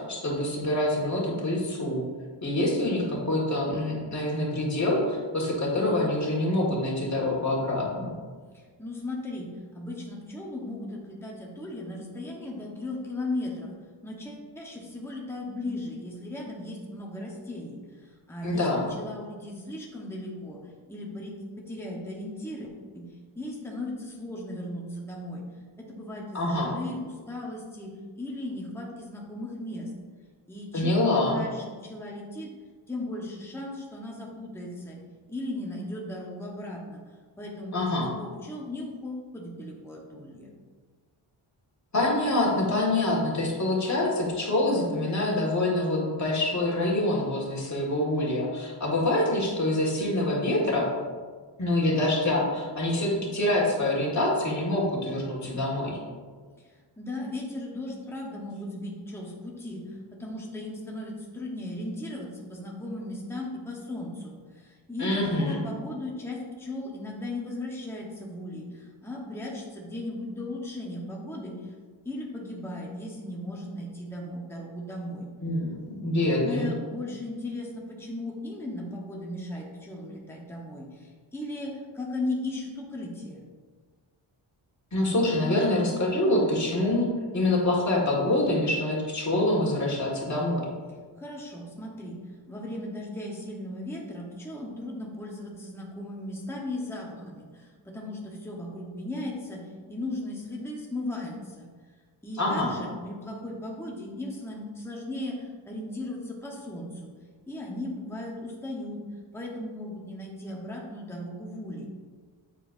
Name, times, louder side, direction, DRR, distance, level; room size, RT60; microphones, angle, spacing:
voice 1, 0.0-2.0 2.4-8.1 18.4-18.9 26.3-26.7 30.7-31.4 37.7-38.1 41.9-50.9 51.6-56.0 65.0-65.6 75.4-75.7 76.0-76.7 84.9-90.6 102.4-102.7, left 1 dB, 35° left, -5 dB, 1.7 m, -26 dB
voice 2, 8.5-13.7 14.0-23.0 23.3-25.4 25.8-29.9 30.5-32.5 32.9-35.0 35.3-40.5 56.6-71.7 72.0-75.3 76.3-83.4 91.2-92.2 92.5-101.7 102.2-107.1 107.5-109.0 109.3-111.9, left 1 dB, 5° left, -3 dB, 1.1 m, -37 dB
8.3 x 4.5 x 2.6 m, 1.5 s
cardioid pair, 65°, 49 cm